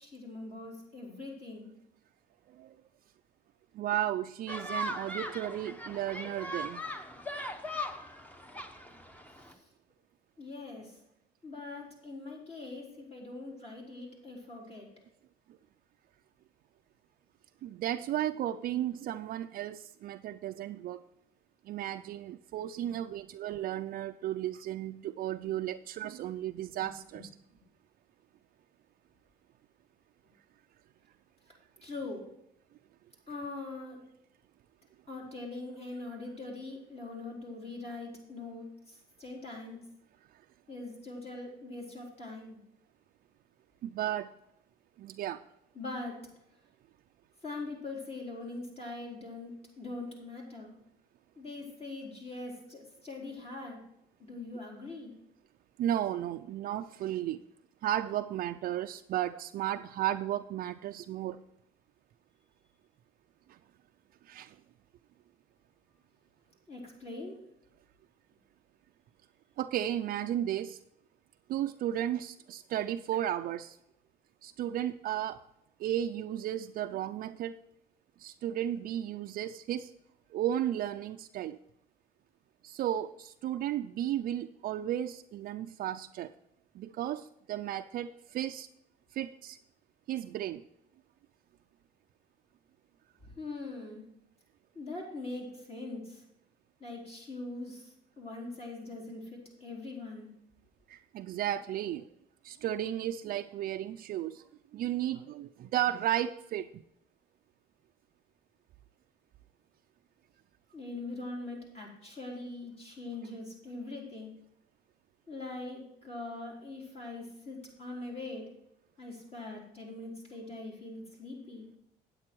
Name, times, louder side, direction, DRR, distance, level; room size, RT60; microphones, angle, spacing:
voice 1, 0.0-1.7 9.5-9.6 10.4-11.0 11.4-14.9 26.8-26.9 31.8-32.2 33.3-34.0 35.1-39.8 40.7-42.6 45.8-46.2 47.4-49.5 49.8-50.7 51.4-53.8 54.2-55.1 66.7-67.3 93.2-94.1 94.7-96.2 96.8-100.3 110.7-114.3 115.3-118.5 119.0-121.7, left 2 dB, 35° left, -2 dB, 4.1 m, -42 dB
voice 2, 3.7-6.8 17.6-21.0 21.7-27.3 43.8-44.3 45.0-45.4 55.8-57.4 57.8-61.4 63.5-63.6 64.3-64.5 69.6-70.8 71.5-73.8 74.4-75.4 75.8-77.6 78.2-79.9 80.3-81.6 82.6-86.3 86.7-88.7 89.1-89.6 90.1-90.6 100.9-102.1 102.4-104.4 104.7-106.8, right 12 dB, 60° right, 7 dB, 0.4 m, -34 dB
sound 1, 4.5-9.5, equal, 10° left, 1.0 m, -39 dB
9.2 x 8.6 x 4.6 m, 0.80 s
cardioid pair, 110°, 17 cm